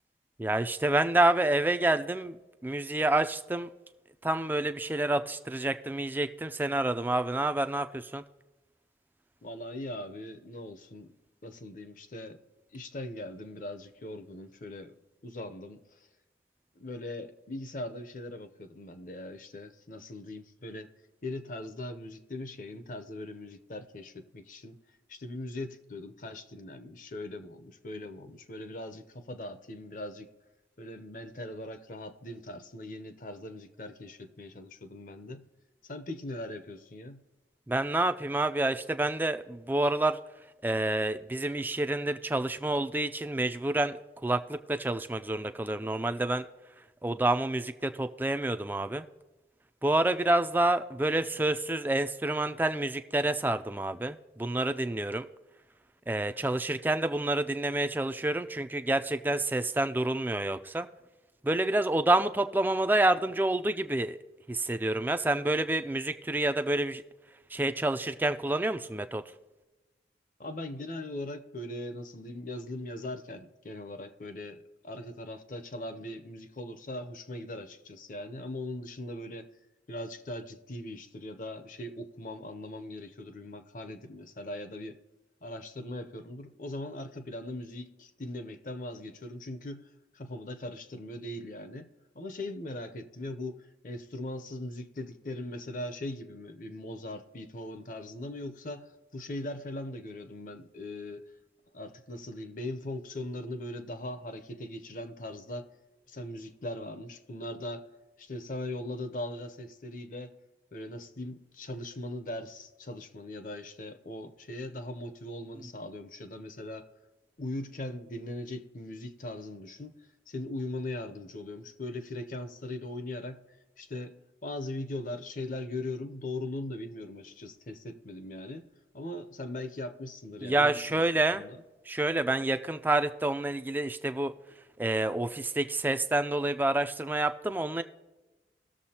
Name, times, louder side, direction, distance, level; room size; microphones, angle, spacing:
voice 1, 0.4-2.4 2.6-3.7 4.2-8.2 37.7-40.2 40.6-44.0 44.2-46.5 47.0-49.0 49.8-55.2 56.1-60.9 61.4-64.2 64.5-67.0 67.5-69.2 130.4-131.4 131.9-134.3 134.8-137.8, right 2 dB, 10° right, 0.3 m, -28 dB
voice 2, 9.4-11.1 11.4-12.4 12.7-14.9 15.2-16.1 16.8-20.9 21.2-24.8 25.1-30.3 30.8-35.4 35.8-37.2 70.4-79.5 79.9-85.0 85.4-89.9 90.1-91.9 92.1-101.2 101.7-105.7 106.1-107.9 108.2-110.3 110.7-116.9 117.4-120.0 120.3-123.4 123.8-124.2 124.4-128.7 128.9-131.0 131.3-131.6, left 1 dB, 45° left, 0.7 m, -40 dB
18.5 x 6.9 x 2.8 m
head